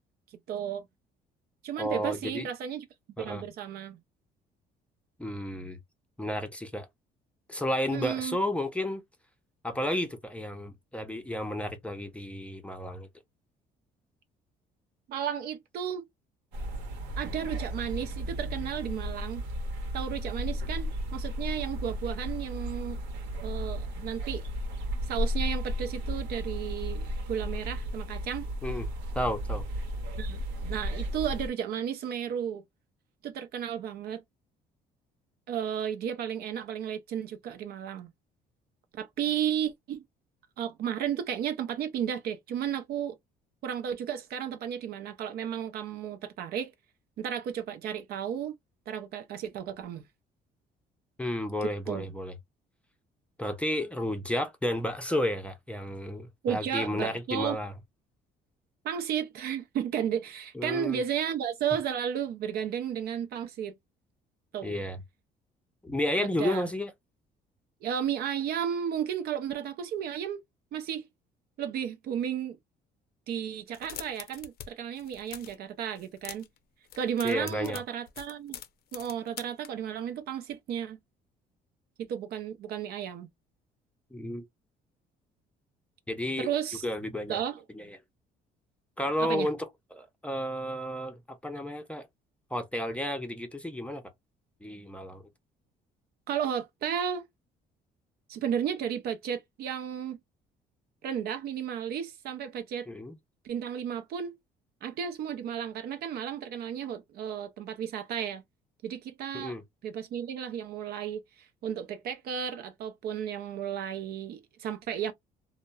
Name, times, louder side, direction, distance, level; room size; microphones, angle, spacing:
voice 1, 0.5-0.8 1.6-2.8 3.2-4.0 7.9-8.4 15.1-16.1 17.2-19.4 19.9-23.0 23.4-24.4 25.0-27.0 27.3-28.5 30.2-32.6 33.2-34.2 35.5-38.1 38.9-40.0 40.6-43.2 43.6-46.7 47.2-48.6 48.9-50.0 51.9-52.1 56.4-57.6 58.8-63.7 64.5-64.8 66.2-66.6 67.8-70.4 70.7-71.1 71.6-72.6 73.3-76.5 77.0-78.6 78.9-81.0 82.0-83.3 86.4-86.8 87.3-87.6 89.2-89.5 96.3-97.2 98.3-100.2 101.0-102.9 103.4-104.4 104.8-108.4 108.8-109.6 109.8-115.1, right 9 dB, 65° right, 0.5 m, -33 dB
voice 2, 1.8-2.5 3.2-3.4 5.2-5.8 6.2-6.9 7.5-9.0 9.6-13.1 28.6-28.9 29.1-29.6 51.2-52.3 53.4-57.7 60.5-61.0 64.6-65.0 65.8-66.9 77.2-77.8 84.1-84.4 86.1-86.5 86.8-87.4 87.7-88.0 89.0-92.1 92.5-94.0 94.6-95.2 102.9-103.2 109.3-109.6, left 1 dB, 5° left, 0.5 m, -32 dB
sound 1, 16.5-31.5, equal, 90° right, 0.9 m, -34 dB
sound 2, 73.7-74.7 74.9-75.6 76.0-76.6 76.9-79.7, left 11 dB, 65° left, 0.5 m, -43 dB
2.7 x 2.0 x 2.2 m
cardioid pair, 110°, 17 cm